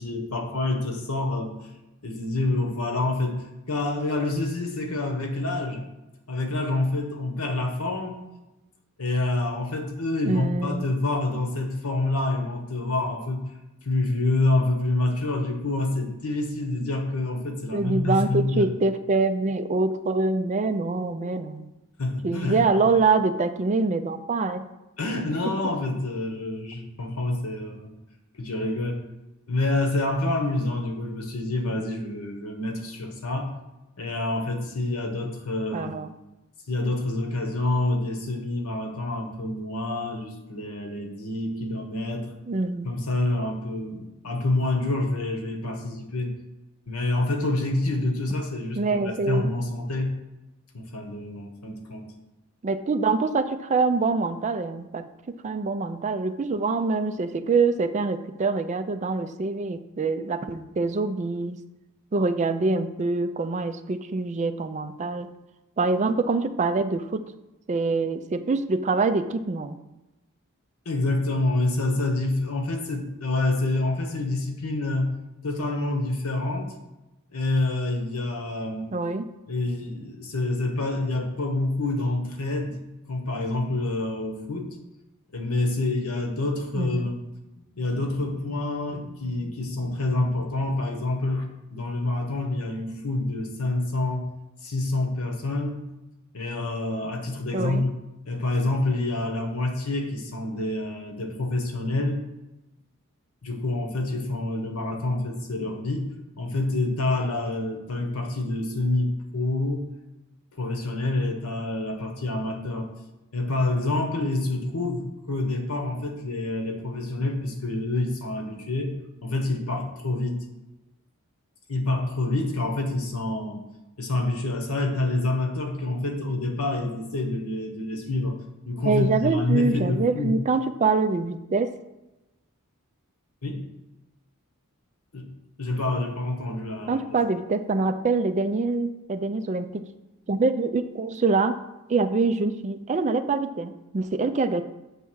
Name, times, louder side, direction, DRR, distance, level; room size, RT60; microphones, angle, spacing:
voice 1, 0.0-1.6 2.0-5.9 6.3-8.2 9.0-13.5 13.8-18.7 22.0-22.7 25.0-28.0 28.4-29.1 29.5-33.6 34.0-36.0 36.7-42.3 42.8-46.4 46.9-50.1 50.7-52.1 70.8-75.1 75.4-76.7 77.3-78.9 79.5-82.8 83.1-84.8 85.3-87.2 87.5-94.3 94.6-95.8 96.3-97.9 98.3-102.2 103.4-106.1 106.4-109.9 110.5-112.9 113.3-120.5 121.7-123.6 124.0-128.4 128.7-130.4 133.4-133.7 135.1-135.3 135.6-137.0, left 2 dB, 85° left, 4 dB, 1.1 m, -27 dB
voice 2, 10.2-10.8 17.7-21.7 22.2-24.7 35.7-36.1 42.5-42.9 48.8-49.5 52.6-55.0 55.4-61.6 62.1-65.3 65.8-67.2 67.7-69.8 78.9-79.2 86.7-87.1 97.5-97.8 128.8-131.7 136.9-139.8 140.3-141.6 141.9-144.6, right 3 dB, 35° right, 9 dB, 0.4 m, -25 dB
7.3 x 3.4 x 6.2 m, 1.0 s
head